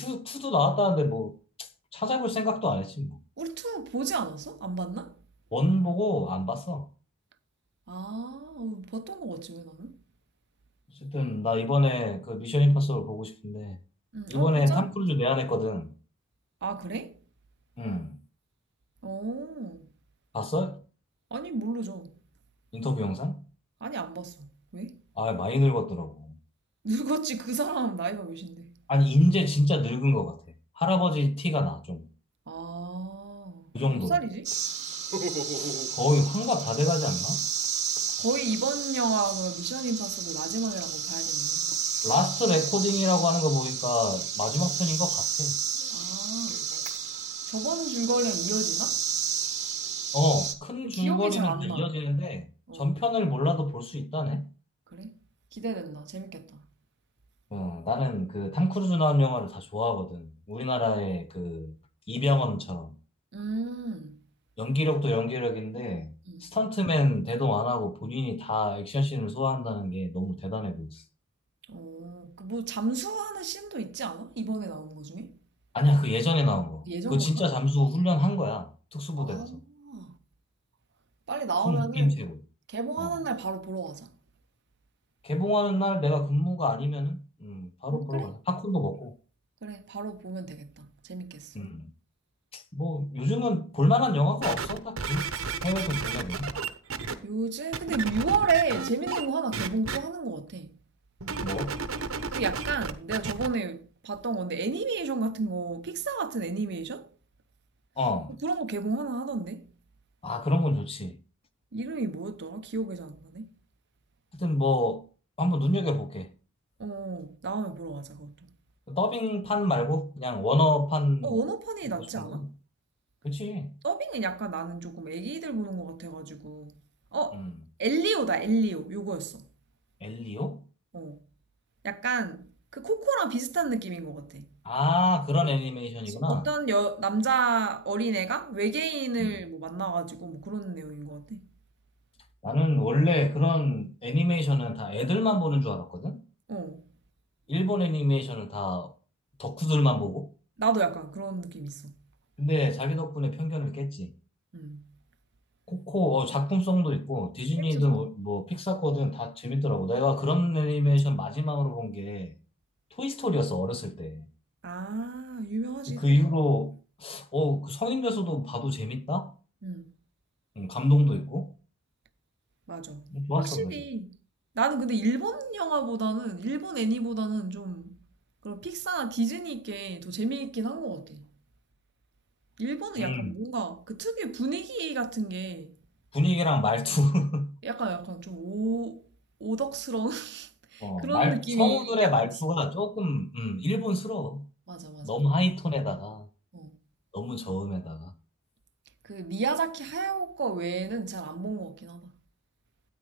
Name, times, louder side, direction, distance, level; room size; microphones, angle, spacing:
voice 1, 0.0-1.7 1.9-3.2 5.5-6.9 11.0-13.8 14.3-15.9 17.8-18.2 20.3-20.8 22.7-23.4 25.2-26.4 28.9-30.4 30.8-32.1 33.7-34.2 35.5-37.5 42.0-45.6 50.1-52.5 52.7-54.5 57.5-61.7 62.1-62.9 64.6-66.1 66.4-71.0 75.7-79.6 81.6-82.4 83.0-83.2 85.2-89.2 91.5-91.9 92.5-95.3 95.6-96.6 101.4-101.8 108.0-108.4 110.2-111.2 114.3-115.0 115.4-116.3 118.9-121.4 122.0-122.5 123.2-123.8 127.3-127.5 130.0-130.6 134.6-136.5 139.2-139.3 142.4-146.2 147.5-148.9 149.4-150.3 152.4-154.1 155.7-162.3 163.0-164.3 165.9-169.3 170.6-171.5 173.1-173.7 183.0-183.4 186.1-187.6 190.8-194.5 195.0-196.2 197.1-198.1, left 1 dB, 30° left, 0.8 m, -27 dB
voice 2, 3.4-5.2 7.9-9.9 14.1-14.9 16.6-17.2 19.0-19.9 21.3-22.1 23.8-25.0 26.8-28.8 32.5-34.5 38.2-41.7 45.9-46.7 47.5-49.0 50.8-51.9 52.7-52.9 54.9-55.1 55.5-56.6 63.3-64.2 66.3-66.5 71.7-75.4 76.9-77.4 79.2-80.2 81.3-82.1 82.7-84.1 87.9-88.3 89.6-91.5 97.2-100.7 102.3-107.1 108.4-109.7 111.7-113.5 116.8-118.4 121.2-122.4 123.8-126.7 127.1-127.4 127.8-129.5 130.9-131.2 131.8-132.5 132.7-134.5 135.4-135.5 136.1-141.4 146.5-146.8 150.6-152.0 154.5-154.9 157.6-158.0 164.6-166.2 169.6-169.9 172.7-173.1 173.4-174.2 174.6-178.0 178.4-181.3 182.6-185.8 187.6-189.0 189.4-192.3 194.7-195.2 196.5-196.8 199.0-202.1, right 4 dB, 55° right, 0.7 m, -31 dB
sound 1, 34.5-50.5, right 8 dB, 35° right, 1.3 m, -31 dB
sound 2, 94.4-97.1 97.7-99.3 99.5-100.0 101.2-103.5 104.1-104.2, right 5 dB, 90° right, 1.0 m, -32 dB
13.0 x 9.4 x 3.3 m
head